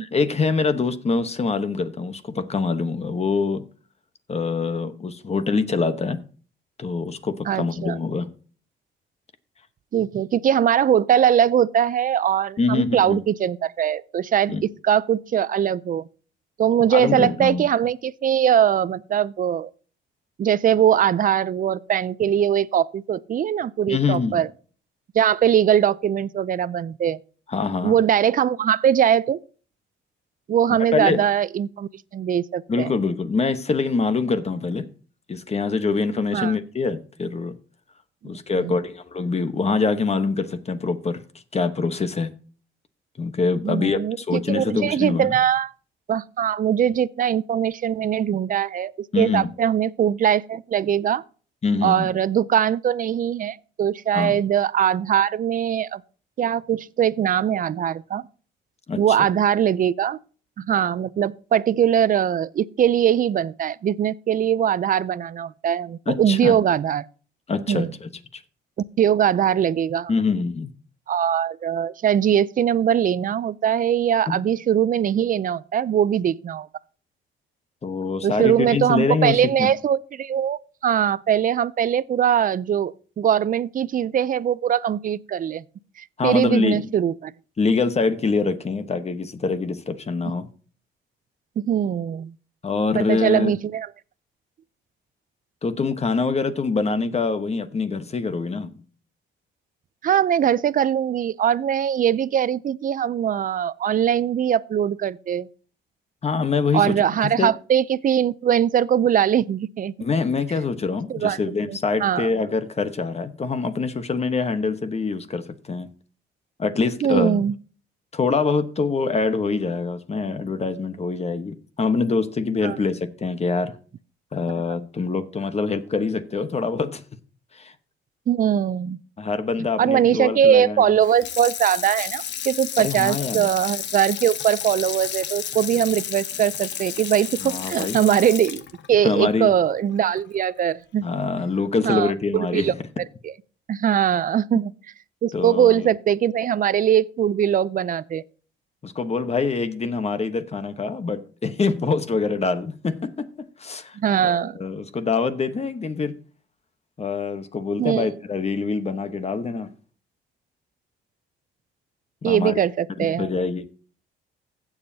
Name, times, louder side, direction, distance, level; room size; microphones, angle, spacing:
voice 1, 0.1-3.6 4.3-6.2 6.8-8.3 12.6-13.2 14.5-14.6 16.9-17.6 23.9-24.4 27.5-28.0 30.9-31.3 32.7-34.9 35.3-37.5 38.2-41.2 41.5-42.4 43.2-45.4 49.1-49.5 51.6-52.1 54.1-54.4 58.9-59.2 66.1-66.6 67.5-68.4 70.1-70.7 74.3-74.5 77.8-79.7 86.2-86.9 87.6-90.5 92.6-93.5 95.6-98.7 106.2-107.0 107.4-107.5 110.0-115.9 116.6-117.4 118.1-123.7 124.3-127.0 127.5-127.7 129.2-131.0 132.8-133.5 137.4-138.0 139.0-139.5 141.0-142.7 145.3-145.9 148.8-156.1 157.0-159.7 162.2-162.6 163.0-163.7, left 4 dB, 30° left, 1.1 m, -24 dB
voice 2, 7.5-8.0 9.9-16.1 16.6-19.7 20.4-24.5 25.1-27.2 27.8-29.4 30.5-32.9 36.3-36.6 38.2-38.3 38.6-38.7 43.6-45.7 46.1-51.2 51.8-56.0 56.4-58.2 59.0-60.2 60.6-67.0 67.7-67.9 69.0-70.1 71.1-76.7 78.2-85.6 86.2-87.3 91.6-92.3 92.9-93.9 100.0-105.5 106.7-109.9 111.1-111.4 111.7-112.3 117.0-117.6 122.6-122.8 128.3-129.0 129.8-141.0 141.8-142.7 143.2-143.3 143.7-144.7 145.2-148.2 154.0-154.6 157.8-158.1 162.2-163.3, right 9 dB, 45° right, 0.5 m, -21 dB
Water tap faucet / Sink (filling or washing), 131.0-140.2 140.6-140.7, left 9 dB, 65° left, 0.9 m, -32 dB
16.0 x 7.3 x 2.8 m
cardioid pair, 90°, 20 cm